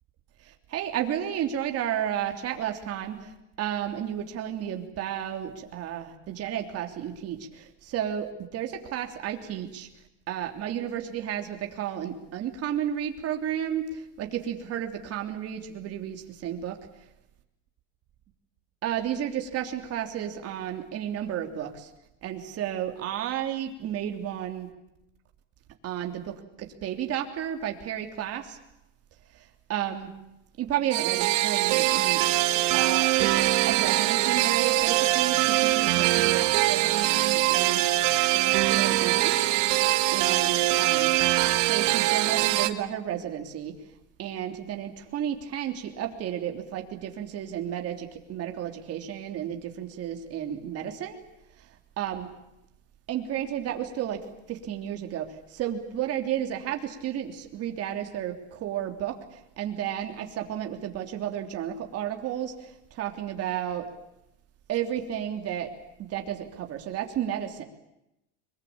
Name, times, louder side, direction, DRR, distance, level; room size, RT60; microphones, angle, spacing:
voice 1, 0.4-9.9 10.3-16.8 18.8-21.9 22.2-24.7 25.8-28.6 29.3-30.1 30.6-32.4 32.7-33.4 33.7-37.9 38.3-41.1 41.6-43.9 44.2-51.2 51.6-52.3 53.1-63.9 64.7-65.7 66.0-67.6, right 10 dB, 40° right, 4 dB, 3.3 m, -32 dB
sound 1, 30.9-42.7, right 17 dB, 85° right, 1.9 m, -23 dB
23.0 x 23.0 x 8.8 m, 0.86 s
cardioid pair, 145°, 36 cm